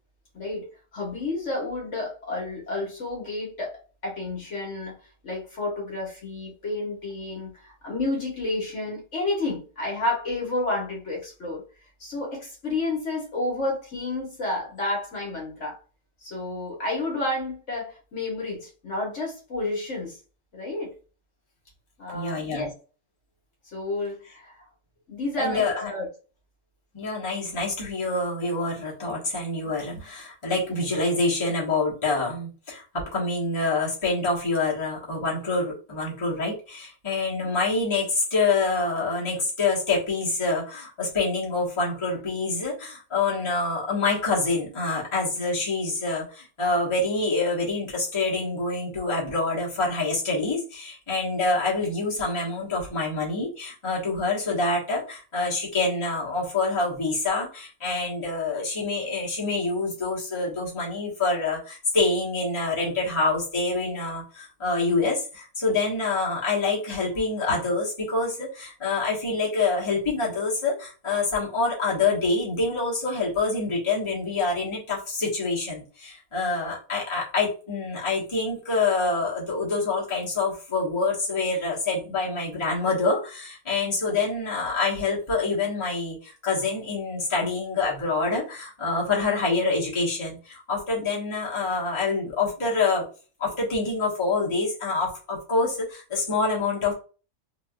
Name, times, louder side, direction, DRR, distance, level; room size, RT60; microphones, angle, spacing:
voice 1, 0.3-0.7 0.9-4.9 5.2-11.6 12.0-15.8 16.2-20.2 20.5-20.9 22.0-22.7 23.7-24.6 25.1-26.1, left 2 dB, 60° left, -2 dB, 1.6 m, -30 dB
voice 2, 22.1-22.7 25.4-25.9 26.9-93.0 93.4-96.9, left 3 dB, 20° left, -5 dB, 1.3 m, -26 dB
3.7 x 2.9 x 2.3 m, 0.35 s
omnidirectional pair, 1.5 m